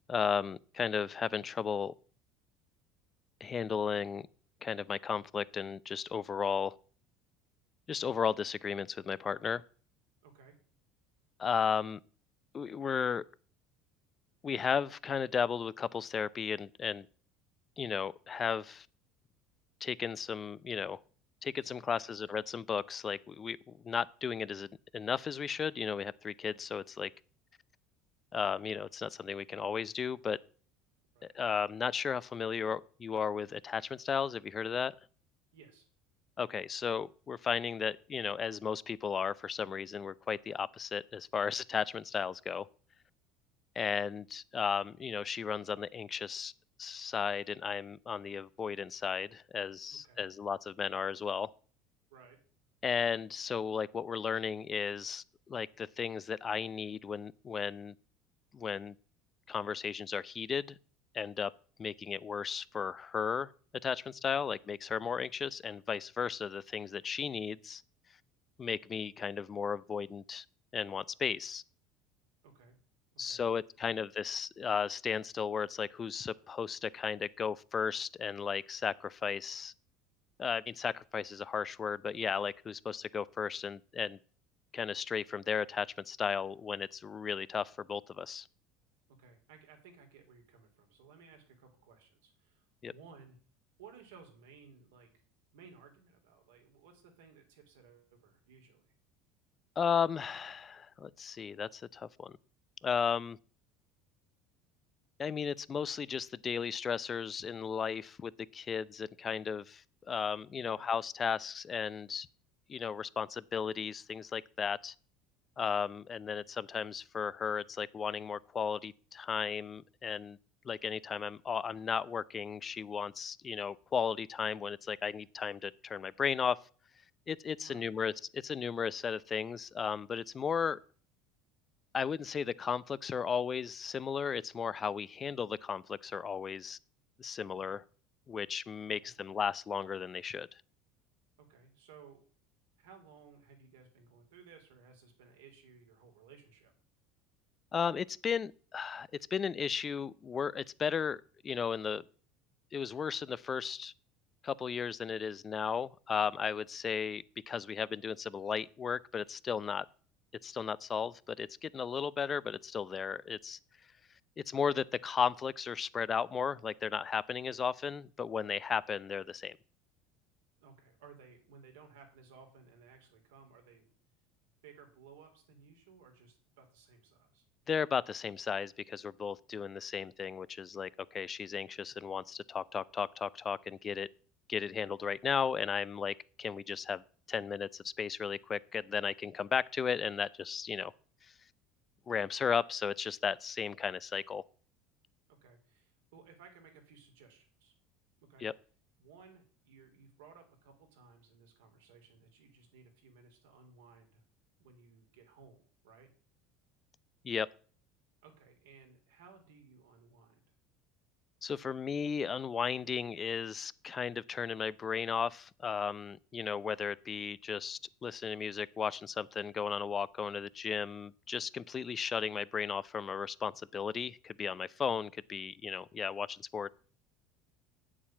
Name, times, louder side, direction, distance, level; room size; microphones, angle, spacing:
voice 1, 0.1-1.9 3.4-4.3 4.6-6.8 7.9-9.6 11.4-12.0 12.5-13.2 14.4-17.1 17.8-18.9 19.8-21.0 21.4-27.1 28.3-30.4 31.3-34.9 36.4-42.7 43.8-46.5 46.8-51.5 52.8-57.9 58.5-58.9 59.5-60.7 61.1-61.5 61.8-63.5 63.8-67.8 68.6-70.4 70.7-71.6 73.2-79.7 80.4-84.2 84.7-88.5 92.8-92.9 99.8-102.4 102.8-103.4 105.2-112.3 112.7-114.9 115.6-120.4 120.6-126.6 127.3-130.8 131.9-136.8 137.2-137.8 138.3-140.5 147.7-151.2 151.4-152.0 152.7-153.9 154.4-159.9 160.4-163.6 164.5-169.6 177.7-184.1 184.5-187.0 187.3-190.9 192.1-194.4 198.4-198.5 207.2-207.5 211.4-226.7, left 6 dB, 35° left, 0.6 m, -35 dB
voice 2, 10.2-10.6 21.6-22.1 31.1-31.3 35.5-35.9 49.9-50.3 52.1-52.4 64.3-64.5 65.1-65.2 72.4-72.8 73.2-73.5 73.9-74.0 89.2-93.4 93.8-95.2 95.5-98.9 110.5-110.9 127.6-127.9 137.6-137.8 138.9-139.2 141.4-142.2 142.8-146.7 170.6-173.9 174.6-177.4 195.4-197.7 198.3-198.5 199.0-204.2 204.6-206.1 208.2-210.4, right 5 dB, 80° right, 3.2 m, -58 dB
8.3 x 7.4 x 7.4 m
hypercardioid pair, 75°, 0 cm